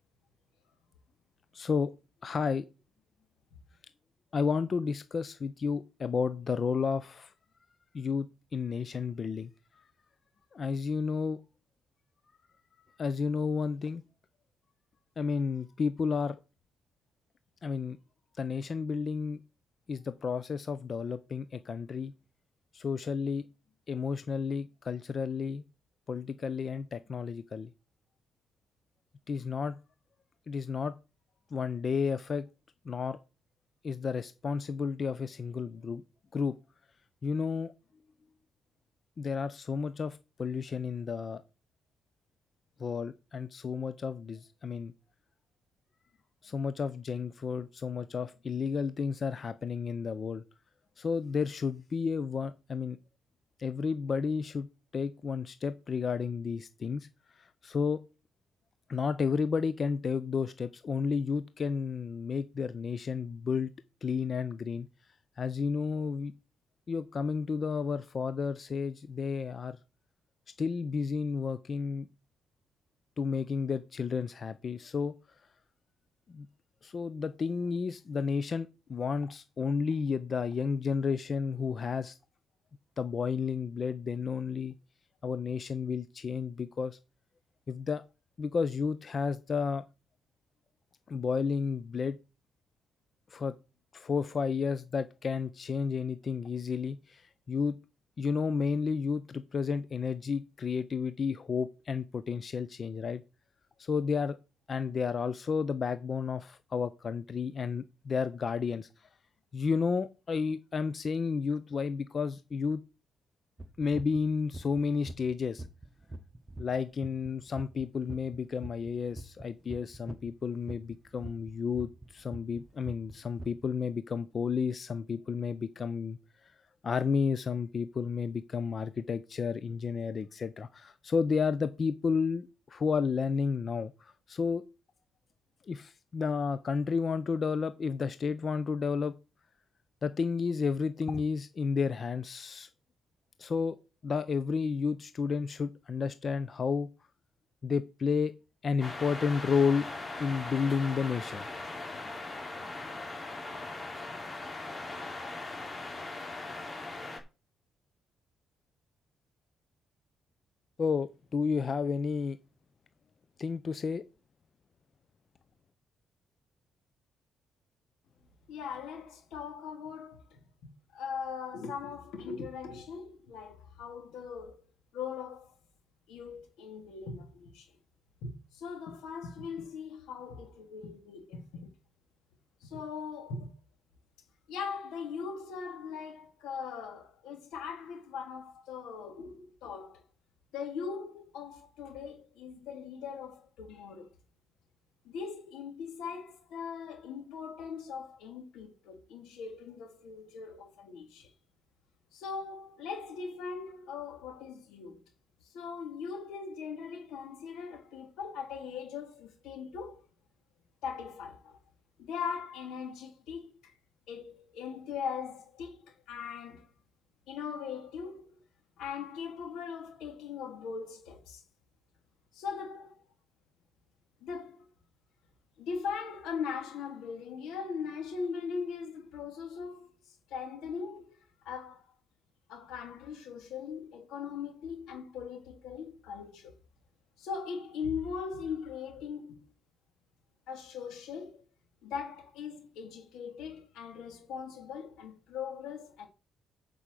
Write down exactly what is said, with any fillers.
So, hi, I want to discuss with you about the role of youth in nation building. As you know, as you know one thing, I mean people are I mean the nation building is the process of developing a country socially, emotionally, culturally, politically and technologically. It is not it is not one day effect nor is the responsibility of a single group group. You know there are so much of pollution in the world and so much of dis- I mean so much of junk food, so much of illegal things are happening in the world. So there should be a one I mean everybody should take one step regarding these things. So not everybody can take those steps, only youth can make their nation built clean and green. As you know we, you're coming to the our father's age, they are still busy in working to making their children's happy. So so the thing is the nation wants only the young generation who has the boiling blood, then only our nation will change. Because if the because youth has the boiling blood for four five years, that can change anything easily. Youth, you know mainly youth represent energy, creativity, hope and potential change, right? So they are, and they are also the backbone of our country and they are guardians. You know I am saying youth, why? Because youth may be in so many stages. Like in some people may become ias, ips, some people may become youth, some be, I mean some people may become police, some people may become army, some people may become architecture, engineer, etc. So they are the people who are learning now. So if the country want to develop, if the state want to develop, the thing is everything is in their hands. So the every youth student should understand how they play an important role in building the nation. So do you have any thing to say? Yeah, let's talk about uh, some of introduction, like how the role of youth in building up nation. So the first we'll see how it will be effect. So yeah, the youths are like uh, we start with one of the thought. The youth of today is the leader of tomorrow. This emphasizes the importance of young people in shaping the future of a nation. So let's define uh, what is youth. So youth is generally considered people at a age of fifteen to thirty-five. They are energetic, en- enthusiastic, and innovative, and capable of taking a bold steps. So the the define a national building. Here, nation building is the process of strengthening a, a country socially, economically, and politically culture. So it involves in creating a social that is educated and responsible and progress and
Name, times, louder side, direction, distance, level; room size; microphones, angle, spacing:
voice 1, 1.5-1.9 2.2-2.6 4.3-7.3 7.9-9.5 10.5-11.4 13.0-14.0 15.2-16.4 17.6-18.0 18.4-19.4 19.9-22.1 22.7-23.4 23.9-25.6 26.1-27.7 29.3-29.8 30.5-30.9 31.5-32.5 32.9-33.2 33.8-36.0 36.3-36.5 37.2-37.7 39.2-41.4 42.8-44.9 46.4-50.4 51.0-53.0 53.6-54.7 54.9-57.1 57.4-58.0 58.9-63.7 64.0-64.9 65.4-66.3 66.9-69.8 70.6-72.1 73.2-75.1 76.3-76.5 76.8-82.2 83.0-84.7 85.2-87.0 87.7-88.0 88.4-89.8 91.1-92.2 93.3-93.5 93.9-97.7 98.2-103.2 103.8-104.4 104.7-108.9 109.5-112.8 113.8-115.7 116.6-126.2 126.8-134.6 135.7-139.1 140.0-142.7 143.4-143.8 144.0-146.9 147.6-148.3 148.6-149.9 150.2-151.5 160.8-162.4 163.4-164.0, left 5 dB, 45° left, 0.6 m, -32 dB
sound 1, 113.6-120.3 120.6-123.7, right 1 dB, 20° right, 1.0 m, -43 dB
sound 2, 148.8-157.2, left 2 dB, 25° left, 3.4 m, -40 dB
voice 2, 168.5-170.4 170.9-174.6 174.9-175.5 176.1-177.7 178.2-181.7 182.6-183.5 184.5-190.0 190.5-194.1 195.0-201.3 202.1-205.0 205.5-210.0 210.8-211.6 212.0-213.7 214.1-216.7 217.3-218.3 218.8-221.4 222.3-222.9 224.2-224.7 225.6-230.0 230.3-231.2 231.4-231.8 232.5-236.5 237.2-239.5 240.5-241.4 241.8-246.1, left 6 dB, 90° left, 2.6 m, -40 dB
8.1 x 5.4 x 7.5 m
cardioid pair, 90°, 0 cm